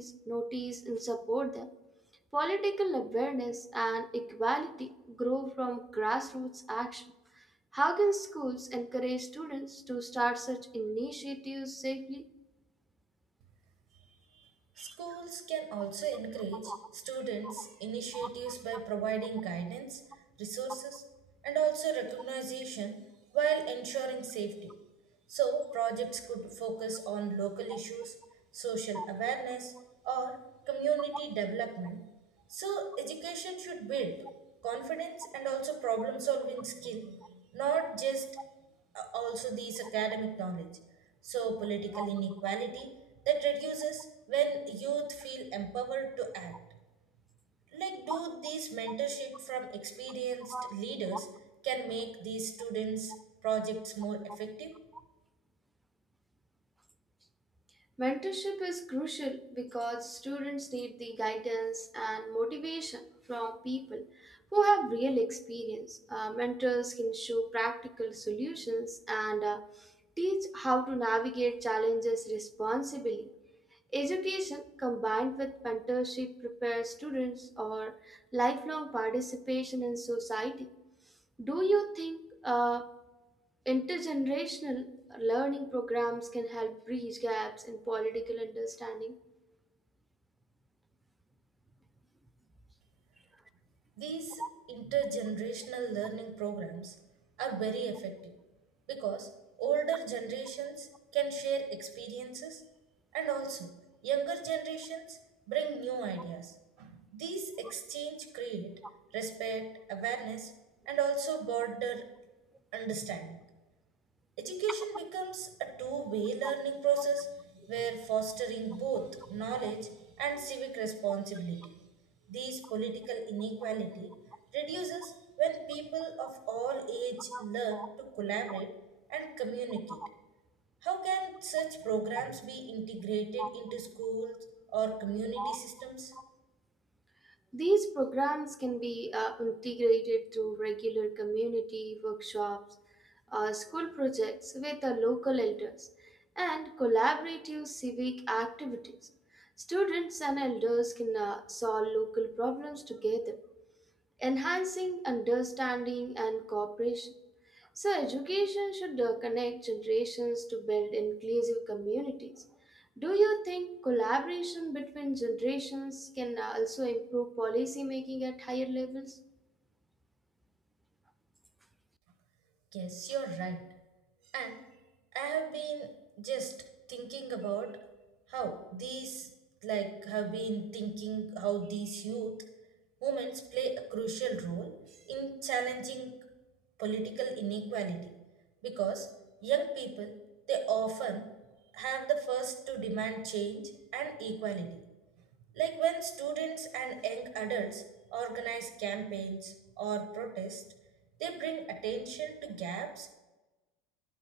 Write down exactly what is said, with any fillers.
notice and support them. Political awareness and equality grow from grassroots action. How can schools encourage students to start such initiatives safely? Schools can also encourage students' initiatives by providing guidance, resources, and also recognition while ensuring safety. So, projects could focus on local issues, social awareness, or community development. So, education should build confidence and also problem solving skill, not just uh, also these academic knowledge. So, political inequality that reduces when youth feel empowered to act. Like, do these mentorship from experienced leaders can make these students' projects more effective? Mentorship is crucial because students need the guidance and motivation from people who have real experience. Uh, mentors can show practical solutions and uh, teach how to navigate challenges responsibly. Education combined with mentorship prepares students for lifelong participation in society. Do you think uh, intergenerational learning programs can help bridge gaps in political understanding? These intergenerational learning programs are very effective because older generations can share experiences and also younger generations bring new ideas. These exchange create respect, awareness, and also broader understanding. Education becomes a two way learning process where fostering both knowledge and civic responsibility. These political inequality reduces when people of all age learn to collaborate and communicate. How can such programs be integrated into schools or community systems? These programs can be uh, integrated through regular community workshops, uh, school projects with the local elders, and collaborative civic activities. Students and elders can uh, solve local problems together, enhancing understanding and cooperation. So, education should uh, connect generations to build inclusive communities. Do you think collaboration between generations can uh, also improve policy making at higher levels? Yes, you're right. And I have been just thinking about how these, like, have been thinking how these youth movements play a crucial role in challenging political inequality because young people they often have the first to demand change and equality. Like when students and young adults organize campaigns or protest, they bring attention to gaps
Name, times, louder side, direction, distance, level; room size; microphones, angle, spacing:
voice 1, 0.0-1.7 2.3-7.4 7.7-12.3 14.8-15.0 16.6-16.8 17.4-17.5 18.1-18.5 28.9-29.1 41.9-42.1 48.1-48.2 50.5-50.7 51.1-51.2 58.0-69.9 70.2-73.3 73.9-80.7 81.4-82.9 83.7-89.2 94.4-94.5 127.3-127.4 127.7-127.9 133.4-133.5 135.4-135.6 137.5-142.6 143.3-145.9 146.4-149.0 149.4-153.4 154.2-157.1 157.6-162.3 163.0-169.2, right 2 dB, 10° right, 0.5 m, -33 dB
voice 2, 14.8-20.0 20.4-21.0 21.4-23.0 23.3-24.7 25.3-28.1 28.5-29.7 30.0-30.4 30.7-32.0 32.5-34.3 34.6-38.3 38.9-40.7 41.2-42.9 43.3-46.6 47.7-51.3 51.6-53.1 53.4-54.7 94.0-94.4 94.7-97.0 97.4-98.3 98.9-99.3 99.6-102.6 103.1-103.7 104.0-105.2 105.5-108.7 109.1-110.5 110.9-112.1 112.7-113.4 114.4-117.3 117.7-121.7 122.3-124.1 124.5-128.7 129.1-130.0 130.8-134.4 134.7-136.1 172.7-173.6 174.3-174.6 175.1-176.6 176.9-177.8 178.3-179.3 179.6-182.4 183.0-186.2 186.8-188.1 188.6-189.1 189.4-190.2 190.5-191.3 191.7-194.8 195.5-197.8 198.1-200.6 201.2-203.1, right 7 dB, 70° right, 0.8 m, -35 dB
11.0 x 4.6 x 4.5 m
hypercardioid pair, 85°, 0 cm